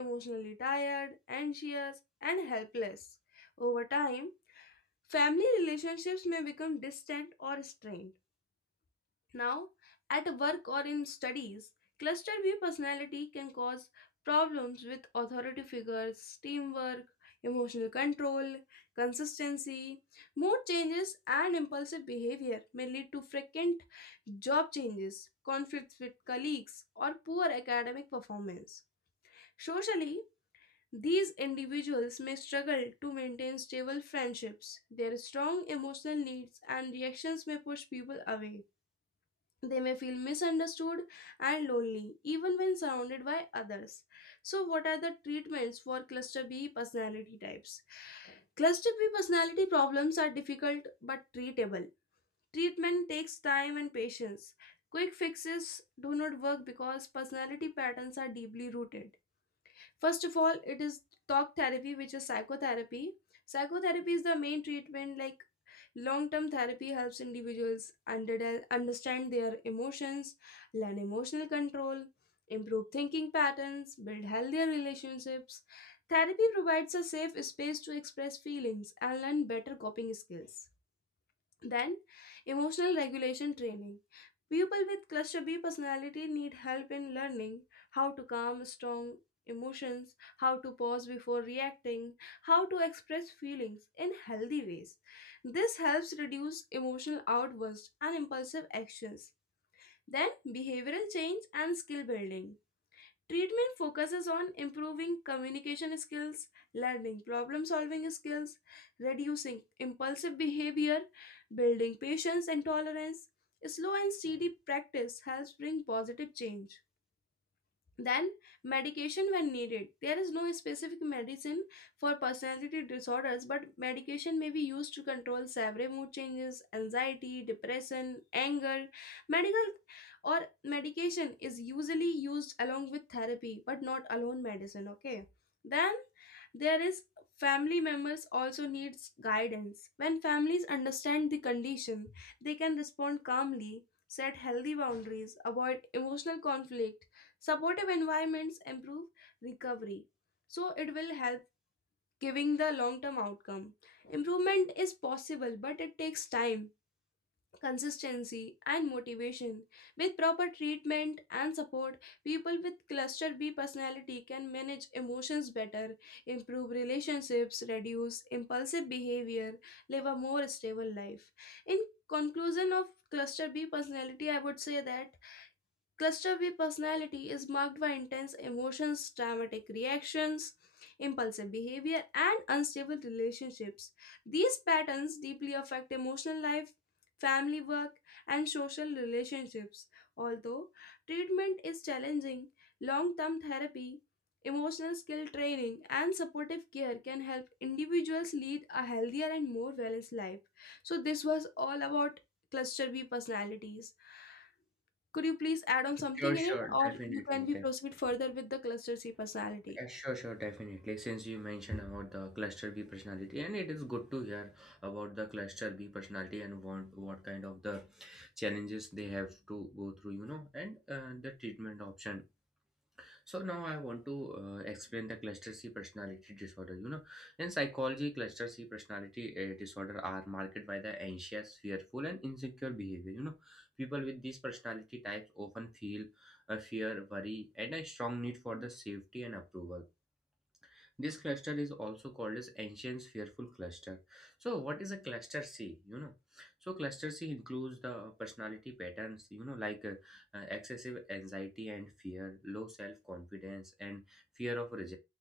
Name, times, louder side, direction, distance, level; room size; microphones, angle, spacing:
voice 1, 0.0-1.9 2.2-3.0 3.4-4.3 4.6-4.7 5.1-8.1 9.3-11.6 12.0-26.6 27.0-28.8 29.3-30.2 30.9-38.6 39.6-51.9 52.5-59.1 59.8-61.0 61.3-63.1 63.5-65.3 65.7-72.1 72.5-80.5 81.6-89.2 89.5-99.2 99.8-102.5 102.9-106.4 106.7-113.1 113.6-116.8 118.0-135.2 135.6-137.0 137.4-139.7 140.0-143.8 144.1-150.0 150.5-151.4 152.2-156.7 157.6-175.5 176.0-180.5 180.8-186.6 187.2-192.5 192.8-194.0 194.4-202.1 202.5-204.5 205.1-209.8, left 3 dB, 55° left, 0.5 m, -35 dB
voice 2, 206.2-207.6 209.8-222.2 223.0-239.8 240.6-255.0, equal, ahead, 0.8 m, -41 dB
3.8 x 2.6 x 2.9 m
head